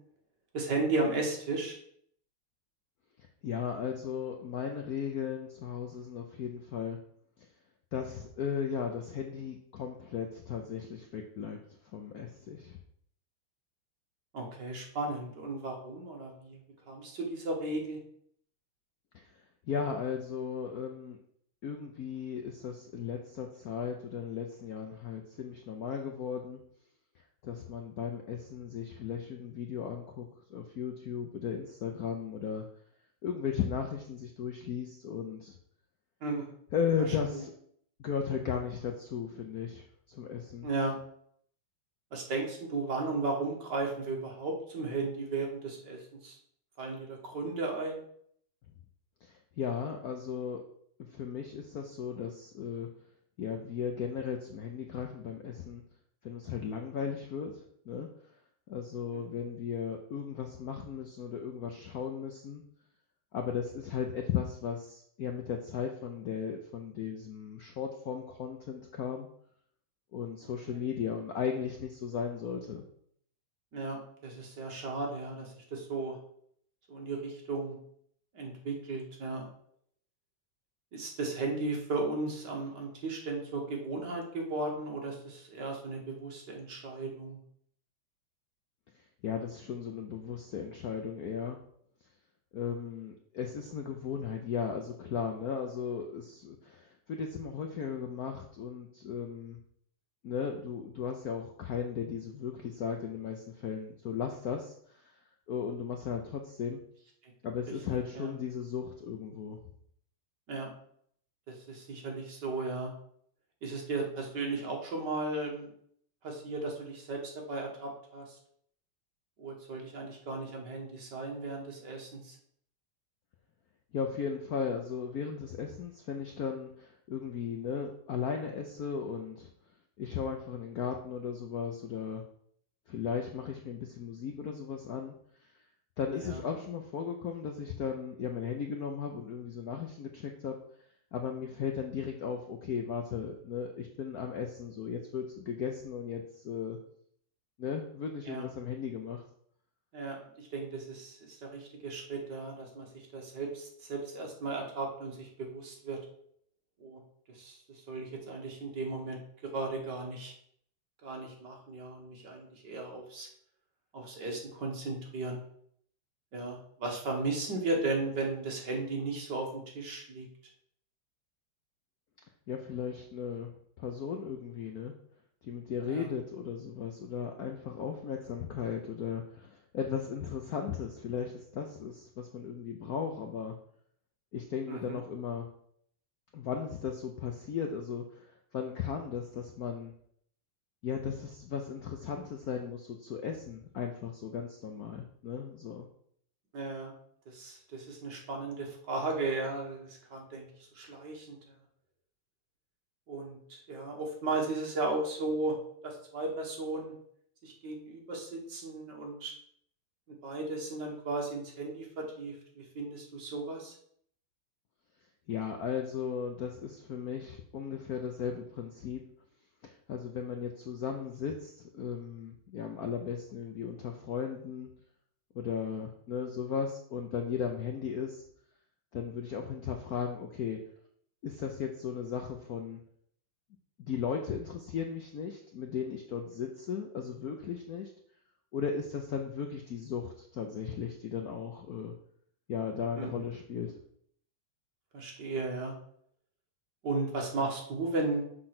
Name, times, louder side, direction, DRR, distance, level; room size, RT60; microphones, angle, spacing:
voice 1, 0.5-1.8 14.3-16.6 16.9-18.0 36.2-36.5 37.3-37.4 40.6-41.0 42.1-46.4 46.8-48.0 70.7-70.9 73.7-76.2 76.9-77.8 78.3-79.4 80.9-87.4 107.9-108.3 110.5-110.7 111.5-112.9 113.6-115.7 116.2-118.4 119.4-122.4 136.1-136.4 148.3-148.5 149.9-156.0 156.8-157.0 157.3-159.2 159.5-160.3 161.0-163.3 163.9-165.4 166.3-170.3 175.9-176.1 184.7-185.0 196.5-196.9 197.3-200.5 200.7-201.4 203.1-205.6 205.8-206.9 207.4-209.3 210.1-213.7 243.0-243.2 244.9-245.7 246.8-248.2, right 3 dB, 55° right, 0 dB, 2.0 m, -35 dB
voice 2, 3.4-7.0 7.9-11.6 11.9-12.8 19.1-19.4 19.7-21.2 21.6-26.6 27.4-32.6 33.2-35.6 36.7-37.5 38.0-40.7 49.2-50.6 51.0-52.9 53.4-55.8 56.2-58.1 58.7-62.6 63.3-69.3 70.1-72.8 89.2-91.6 92.5-99.6 100.2-105.1 105.5-106.8 107.4-109.6 123.9-129.5 130.0-132.2 132.9-135.1 136.0-140.5 141.1-146.8 147.6-149.2 172.5-173.5 173.8-174.9 175.4-183.5 184.3-185.5 186.3-189.9 190.8-195.9 215.3-219.0 219.6-224.7 225.3-228.2 228.9-230.6 231.2-232.8 233.8-237.9 238.5-241.9 242.5-243.8, left 7 dB, 70° left, 3 dB, 0.9 m, -36 dB
6.4 x 4.1 x 5.9 m, 0.65 s
omnidirectional pair, 2.3 m